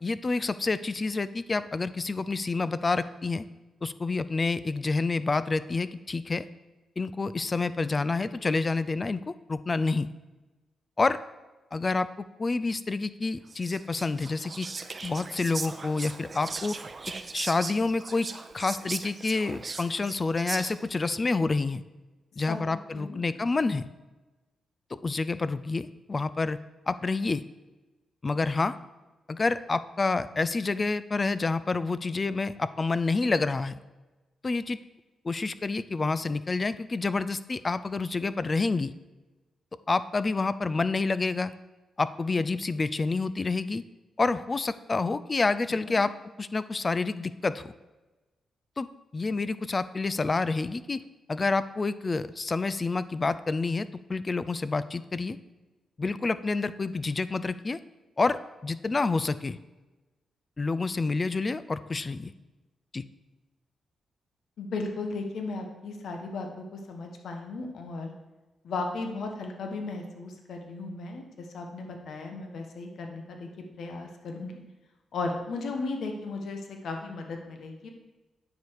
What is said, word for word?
ये तो एक सबसे अच्छी चीज़ रहती है कि आप अगर किसी को अपनी सीमा बता रखती हैं, तो उसको भी अपने एक ज़हन में बात रहती है कि ठीक है, इनको इस समय पर जाना है तो चले जाने देना, इनको रोकना नहीं। और अगर आपको कोई भी इस तरीके की चीज़ें पसंद है, जैसे कि बहुत से लोगों को या फिर आपको एक शादियों में कोई ख़ास तरीके के फंक्शंस हो रहे हैं या ऐसे कुछ रस्में हो रही हैं, जहाँ पर आपके रुकने का मन है, तो उस जगह पर रुकिए, वहाँ पर आप रहिए। मगर हाँ, अगर आपका ऐसी जगह पर है जहाँ पर वो चीज़ें में आपका मन नहीं लग रहा है, तो ये चीज़ कोशिश करिए कि वहाँ से निकल जाएँ, क्योंकि ज़बरदस्ती आप अगर उस जगह पर रहेंगी, तो आपका भी वहाँ पर मन नहीं लगेगा, आपको भी अजीब-सी बेचैनी होती रहेगी और हो सकता हो कि आगे चल के आपको कुछ न कुछ शारीरिक दिक्कत हो। तो ये मेरी कुछ आपके लिए सलाह रहेगी कि अगर आपको एक समय सीमा की बात करनी है, तो खुल के लोगों से बातचीत करिए। बिल्कुल अपने अंदर कोई भी झिझक मत रखिए और जितना हो सके लोगों से मिलिए-जुलिए और खुश रहिए। जी। बिल्कुल, देखिए मैं आपकी सारी बातों को समझ पाई हूँ और वाक़ई बहुत हल्का भी महसूस कर रही हूँ मैं। जैसा आपने बताया मैं वैसा ही करने का देखिए प्रयास करूँगी और मुझे उम्मीद है कि मुझे इससे काफ़ी मदद मिलेगी।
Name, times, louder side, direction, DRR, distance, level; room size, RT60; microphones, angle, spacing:
voice 1, 0.0-3.5 3.8-6.5 7.0-10.1 11.0-11.2 11.7-12.1 12.4-14.7 15.0-16.8 17.3-18.3 18.5-21.8 22.4-23.9 24.9-26.6 26.9-27.4 28.2-28.8 29.3-33.8 34.4-34.8 35.2-38.9 39.9-41.5 42.0-43.8 44.2-46.1 46.4-47.7 48.8-48.9 49.1-51.0 51.3-55.4 56.0-57.8 58.2-59.6 60.6-62.3 62.9-63.0, left 3 dB, 30° left, 15 dB, 0.4 m, -28 dB
Whispering, 13.5-21.0, right 4 dB, 35° right, 0.7 m, -38 dB
voice 2, 22.5-23.2 45.9-46.0 64.6-68.2 68.6-73.5 73.8-74.6 75.1-77.9, left 3 dB, 75° left, 3 dB, 1.3 m, -36 dB
9.4 x 6.9 x 4.7 m, 1.1 s
cardioid pair, 90°, 0 cm